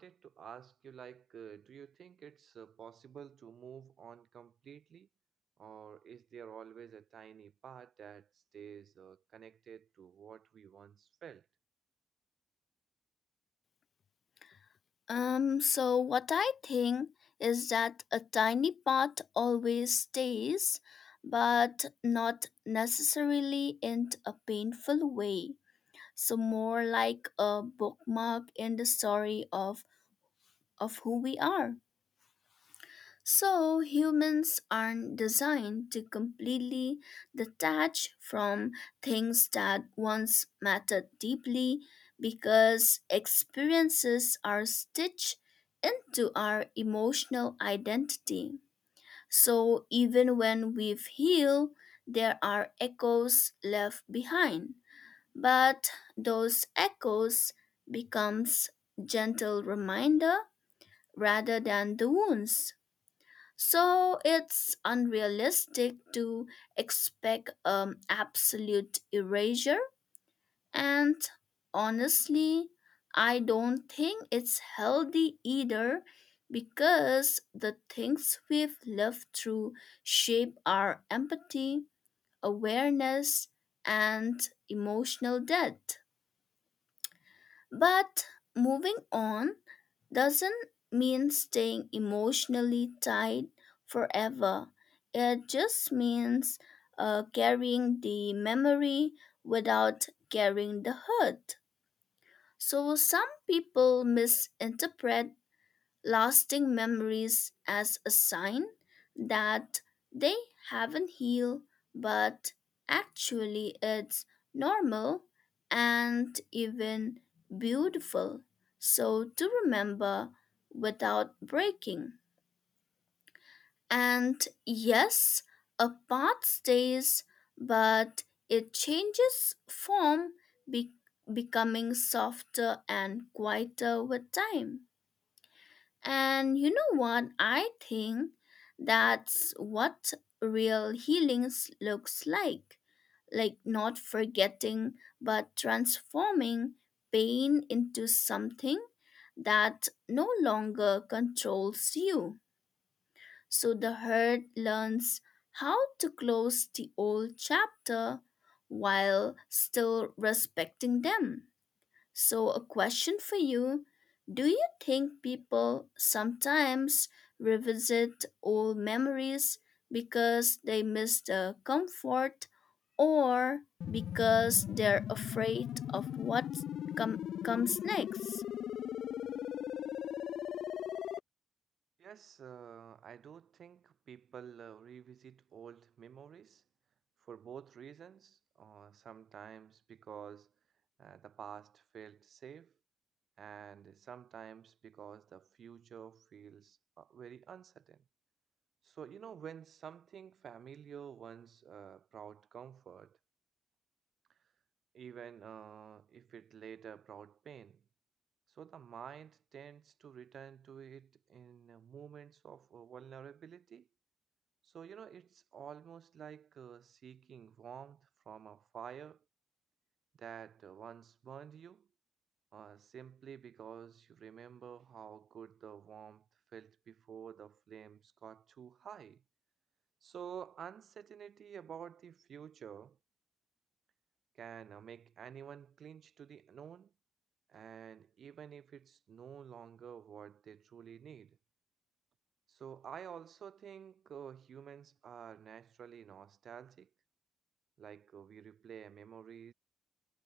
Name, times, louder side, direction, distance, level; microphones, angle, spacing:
voice 1, 0.0-5.1 5.6-11.5 182.0-186.6 187.2-190.5 191.0-192.7 193.4-198.0 198.8-203.2 204.9-207.8 208.5-213.9 214.6-219.2 220.1-221.9 222.5-226.3 226.5-229.2 230.0-233.0 234.4-236.9 237.5-241.4 242.5-246.9 247.8-249.5, right 8 dB, 65° right, 7.4 m, -51 dB
voice 2, 15.1-17.1 17.4-22.4 22.7-25.5 25.9-29.8 30.8-31.8 32.9-41.9 42.2-45.3 45.8-48.6 49.1-57.5 57.9-58.7 59.0-60.5 61.2-62.7 63.3-69.9 70.7-71.3 71.7-72.7 73.1-76.0 76.5-81.9 82.4-83.4 83.8-86.0 87.7-89.6 90.1-93.5 93.9-94.7 95.1-99.2 99.4-101.4 102.6-105.3 106.0-108.7 109.2-109.7 110.1-111.6 111.9-112.4 112.9-114.2 114.5-115.2 115.7-117.2 117.5-118.4 118.8-120.3 120.7-122.1 123.5-123.6 123.9-125.4 125.8-127.2 127.6-128.1 128.5-130.3 130.7-130.9 131.3-134.8 136.0-138.3 138.8-142.6 143.3-144.9 145.2-146.7 147.1-148.9 149.1-152.4 153.2-155.2 155.5-158.2 158.7-161.4 162.2-163.8 164.3-167.1 167.4-169.6 169.9-172.3 173.0-176.6 177.0-178.4, left 7 dB, 60° left, 0.8 m, -31 dB
sound 1, 173.8-181.2, left 10 dB, 85° left, 2.5 m, -39 dB
cardioid pair, 95°, 0 cm